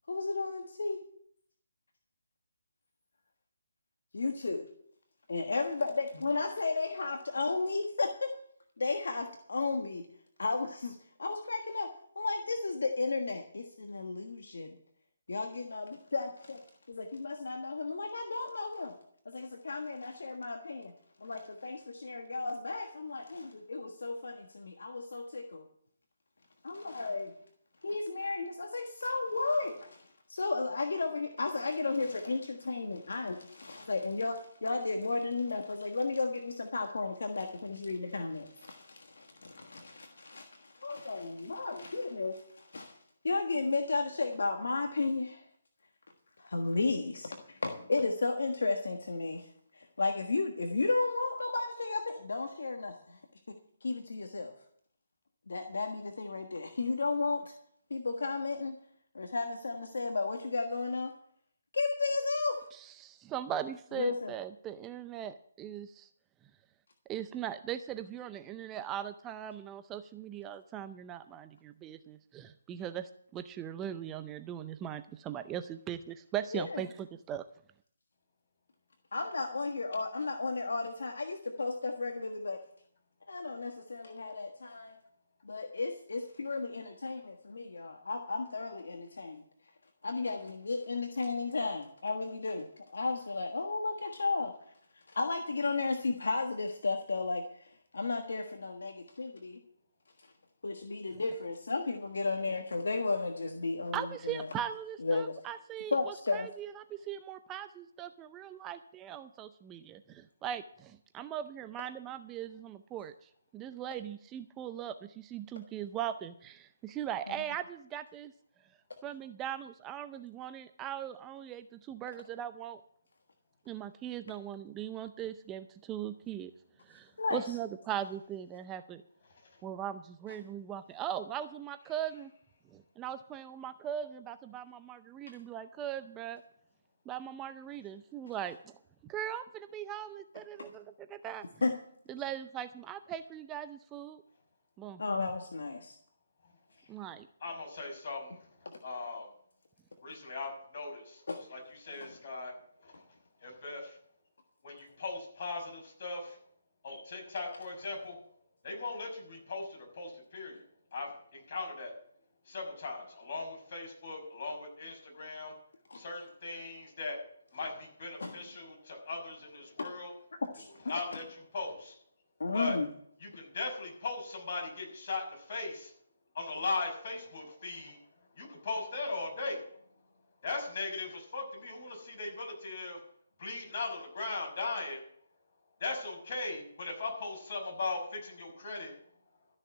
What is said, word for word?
Who was it on T? YouTube. And everybody, they, when I say they hopped on me, they hopped on me. I was, I was cracking up. I'm like, this is the internet. It's an illusion. Y'all getting all the stuff. He's like, you must not know him. I'm like, I don't know him. I was like, it's a comment and I shared my opinion. I'm like, so thanks for sharing y'all's back. I'm like, it was so funny to me. I was so tickled. I'm like, he's married. I was like, so what? So I get over here. I was like, I get over here for entertainment. I was like, and y'all, y'all did more than enough. I was like, let me go get me some popcorn and come back and finish reading the comments. I was like, my goodness. Y'all get bent out of shape about my opinion. Please. It is so interesting to me. Like if you if you don't want nobody to share your opinion, don't share nothing. Keep it to yourself. That that be the thing right there. You don't want people commenting or having something to say about what you got going on. Keep it to yourself. Somebody said that the internet is it's not. They said if you're on the internet all the time and on social media all the time, you're not minding your business because that's what you're literally on there doing is minding somebody else's business, especially on Facebook and stuff. I'm not on here. All, I'm not on there all the time. I used to post stuff regularly, but I don't necessarily have that time. But it's it's purely entertainment for me, y'all. I'm, I'm thoroughly entertained. I be having a good entertaining time. I really do. I was like, oh, look at y'all. I like to get on there and see positive stuff, though. Like, I'm not there for no negativity, which be the difference. Some people get on there because they want to just be on. I be seeing positive stuff. I see what's crazy is I be seeing more positive stuff in real life than on social media. Like, I'm over here minding my business on the porch. This lady, she pull up and she see two kids walking. And she like, hey, I just got this from McDonald's. I don't really want it. I only ate the two burgers that I want. And my kids don't want it. Do you want this? Gave it to two little kids. Nice. What's another positive thing that happened where I'm just randomly walking? Oh, I was with my cousin. And I was playing with my cousin about to buy my margarita and be like, cuz, bruh, buy my margarita. She was like, girl, I'm finna be homeless. Da, da, da, da, da, da. The lady was like, I pay for you guys' food. Boom. Oh, that was nice. Like, I'm going to say something. Uh, recently, I've noticed, just like you said, Scott and Beth, when you post positive stuff on TikTok, for example, they won't let you repost it or post it, period. I've encountered that several times, along with Facebook, along with Instagram, certain things that might be beneficial to others in this world, not let you post. But you can definitely post somebody getting shot in the face on a live Facebook feed. You can post that all day. That's negative as fuck to me. Who want to see their relative bleeding out on the ground, dying? That's okay. But if I post something about fixing your credit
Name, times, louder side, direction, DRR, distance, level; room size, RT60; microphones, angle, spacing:
voice 1, 0.1-1.0 4.1-4.7 5.3-8.3 8.8-10.0 10.4-14.7 15.3-16.6 16.9-18.9 19.2-20.9 21.2-25.7 26.6-27.3 27.8-43.0 43.2-45.4 46.4-53.2 53.8-54.5 55.5-57.5 57.9-58.8 59.1-61.1 61.7-62.6 63.9-64.3 76.5-76.8 79.1-82.6 83.3-85.0 85.4-89.4 90.0-94.5 95.1-99.6 100.6-104.5 105.0-105.4 105.9-106.5 117.3-117.4 127.2-127.4 140.6-140.7 141.6-141.7 145.0-146.0 148.6-148.8 151.3-151.4 152.0-152.1 165.9-166.0 168.2-168.4 169.8-169.9 170.5-171.0 172.4-172.9, left 3 dB, 75° left, 5 dB, 1.4 m, -34 dB
voice 2, 62.7-66.1 67.1-77.4 103.9-113.1 113.5-118.3 119.0-122.8 123.7-126.5 126.9-129.0 129.6-132.3 132.7-136.4 137.1-138.8 139.0-141.4 142.1-144.2 144.8-145.0 146.9-147.3, right 10 dB, 15° right, 11 dB, 0.5 m, -40 dB
voice 3, 129.3-129.6 147.4-149.3 150.0-151.2 151.5-152.5 152.8-153.0 153.4-154.0 154.6-156.4 156.8-158.3 158.6-160.6 160.9-161.9 162.5-165.5 165.9-167.2 167.5-170.1 170.8-172.0 172.5-172.8 173.2-175.9 176.3-178.1 178.3-179.6 180.4-183.0 183.4-185.0 185.8-188.9, left 3 dB, 50° left, 1 dB, 5.8 m, -38 dB
13.5 x 6.5 x 8.3 m, 0.64 s
figure-of-eight pair, 150°, 0 cm